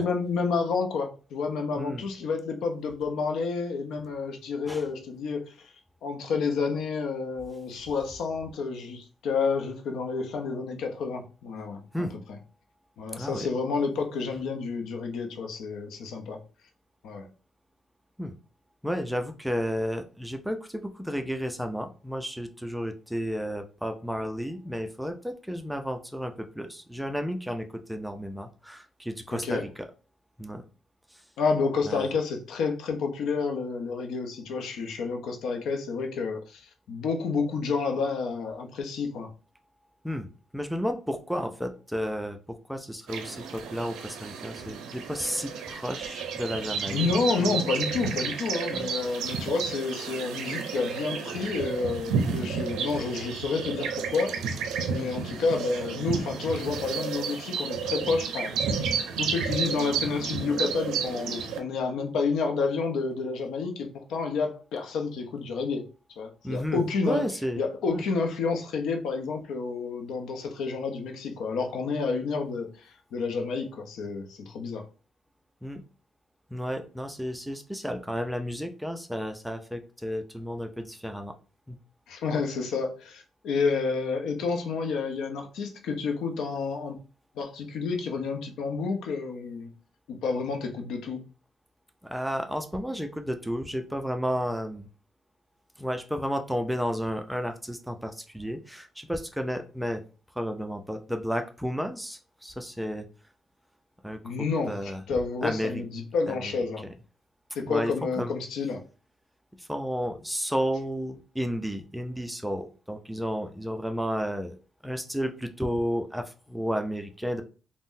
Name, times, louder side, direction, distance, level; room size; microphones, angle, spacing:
voice 1, 0.0-5.7 6.0-12.1 13.0-16.4 17.0-17.3 29.3-29.6 31.4-36.6 36.9-39.3 46.9-54.3 54.9-58.5 58.9-65.9 66.2-67.2 67.6-74.8 82.1-87.0 87.4-89.7 90.1-91.2 104.2-106.9 107.6-108.8, left 4 dB, 80° left, 0.5 m, -30 dB
voice 2, 13.2-13.5 18.2-18.3 18.8-29.9 30.4-30.6 31.9-32.1 40.0-47.1 47.4-47.6 48.7-48.9 54.9-55.1 66.4-67.6 67.9-68.0 75.6-75.8 76.5-81.3 81.7-81.8 92.0-94.9 95.8-100.0 100.4-103.1 104.0-105.0 105.4-105.8 106.3-106.5 106.8-106.9 107.6-108.3 109.6-114.6 114.8-117.4, equal, 5° right, 0.3 m, -32 dB
sound 1, 43.1-61.6, right 6 dB, 90° right, 0.4 m, -32 dB
3.6 x 2.0 x 2.5 m
cardioid pair, 110°, 0 cm